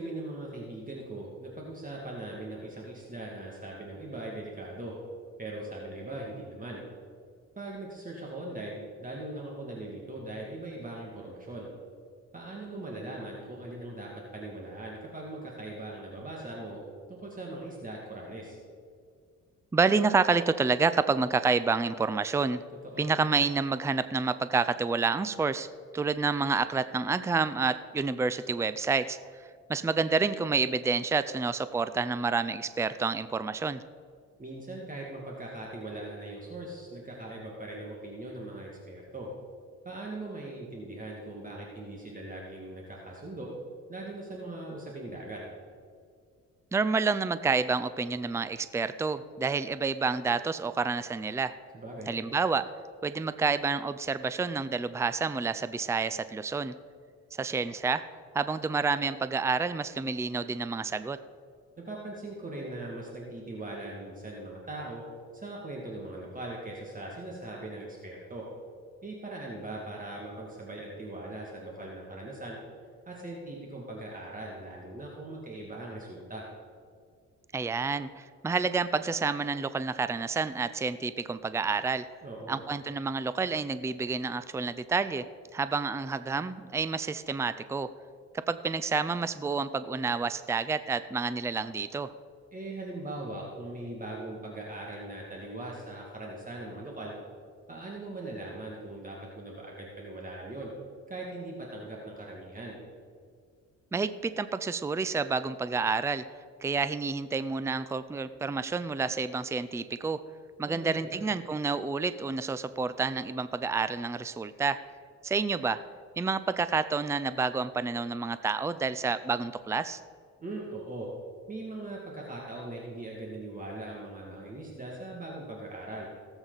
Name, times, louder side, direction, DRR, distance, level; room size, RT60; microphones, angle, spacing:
voice 1, 0.0-4.9 5.4-6.8 7.6-11.7 12.3-16.8 17.1-18.6 22.8-23.1 34.4-39.3 39.9-43.5 43.9-45.4 51.7-52.1 61.8-65.0 65.3-68.5 69.0-72.6 73.1-76.4 82.2-82.6 92.5-97.1 97.7-100.7 101.1-102.8 110.6-111.2 120.4-121.1 121.5-126.1, right 2 dB, 25° right, -3 dB, 2.2 m, -40 dB
voice 2, 19.7-22.6 23.0-25.7 25.9-33.8 46.7-51.5 52.1-52.7 53.0-56.7 57.3-58.0 58.3-61.2 77.5-82.0 82.5-85.2 85.5-87.9 88.3-92.1 103.9-106.2 106.6-110.2 110.6-114.8 115.2-115.8 116.2-120.0, right 4 dB, 10° right, 13 dB, 0.4 m, -29 dB
18.0 x 8.0 x 4.0 m, 2.1 s
cardioid pair, 90°, 30 cm